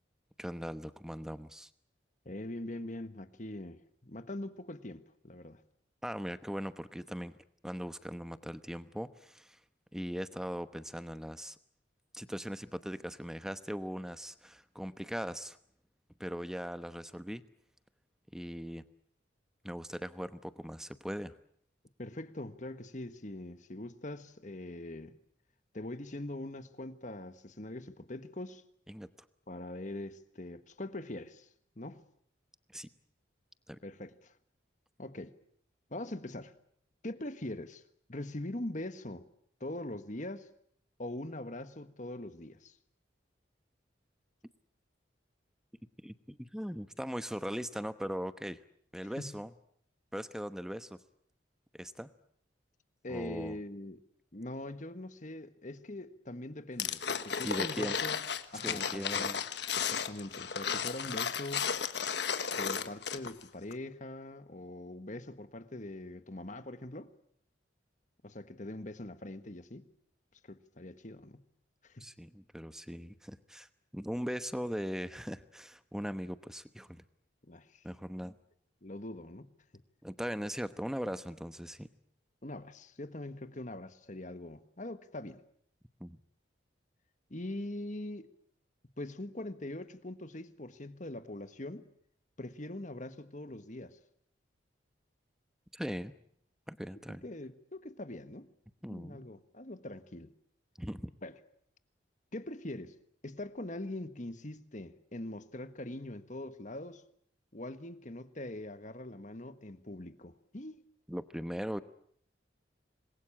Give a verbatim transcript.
¿Qué onda, Aldo? ¿Cómo andamos? Eh, bien, bien, bien. Aquí eh, matando un poco el tiempo, la verdad. Ah, mira, qué bueno, porque yo también ando buscando matar el tiempo y he estado pensando en las situaciones hipotéticas que me dejaste. Hubo unas complicadas, pero ya las resolví y me gustaría jugar un poco más. ¿Se puede? Perfecto, claro que sí. Si, si gustas, eh, te voy diciendo unas cuantas escenarios hipotéticos Ingato. para ver, este, pues, ¿cuál prefieres? ¿No? Sí, está bien. Perfecto. Ok, vamos a empezar. ¿Qué prefieres? ¿Recibir un beso todos los días o un abrazo todos los días? Está muy surrealista, ¿no? Pero ok, el beso, pero es que ¿dónde el beso? ¿Está? O... Eh, no, yo no sé, es que también depende, porque ¿Y qué de tal quién? beso, Es que de ajá, o quién. sea, exactamente, o sea, si fuera un beso por parte de tu pareja o un beso por parte de tu mamá, por ejemplo, o sea, que te dé un beso en la frente y así, pues creo que estaría chido, ¿no? Sí, pero sí. Un beso de un amigo, pues, híjole, Ay, mejor nada. lo dudo, ¿no? Está bien, es cierto. Un abrazo, entonces, sí. Un abrazo, yo también creo que un abrazo sería algo, algo que está bien. Ujú. Y pues un cuarenta y ocho punto seis por ciento de la población prefiere un abrazo todos los días. Sí, ok, está Creo bien. que, creo que está bien, ¿no? Mm, Mm. Algo, algo tranquilo. Bueno, ¿qué prefieres? ¿Estar con alguien que insiste en mostrar cariño en todos lados o alguien que no te agarra la mano en público? ¡Ih! Lo primero,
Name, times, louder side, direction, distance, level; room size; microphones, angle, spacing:
voice 1, 0.4-1.7 6.0-7.3 7.6-9.6 9.9-11.6 12.1-15.6 16.2-17.4 18.3-18.9 19.6-21.3 28.9-29.1 32.7-32.9 33.7-33.8 46.0-48.6 48.9-49.5 50.1-51.0 51.7-52.1 53.1-53.6 57.4-58.0 58.6-59.4 72.0-77.0 77.8-78.3 80.0-81.9 86.0-86.2 95.7-96.1 96.7-97.2 98.8-99.3 100.8-101.1 111.1-111.8, equal, 5° right, 1.0 m, -39 dB
voice 2, 2.2-5.6 22.0-25.2 25.7-28.6 29.5-31.5 31.8-32.0 33.8-34.3 35.0-35.3 35.9-36.5 37.0-37.8 38.1-39.3 39.6-40.5 41.0-42.8 49.0-49.4 53.0-54.0 54.3-58.2 58.5-59.3 59.7-61.7 62.6-67.1 68.2-69.9 70.4-71.4 71.8-72.1 77.4-77.8 78.8-79.5 82.4-85.4 87.3-88.3 89.0-91.9 92.4-94.0 97.1-98.5 98.9-100.3 101.2-101.3 102.3-102.9 103.2-107.0 107.5-110.8, left 1 dB, 40° left, 1.5 m, -42 dB
sound 1, 56.8-63.4 63.7-63.8, left 7 dB, 60° left, 1.4 m, -34 dB
26.5 x 21.5 x 8.7 m
head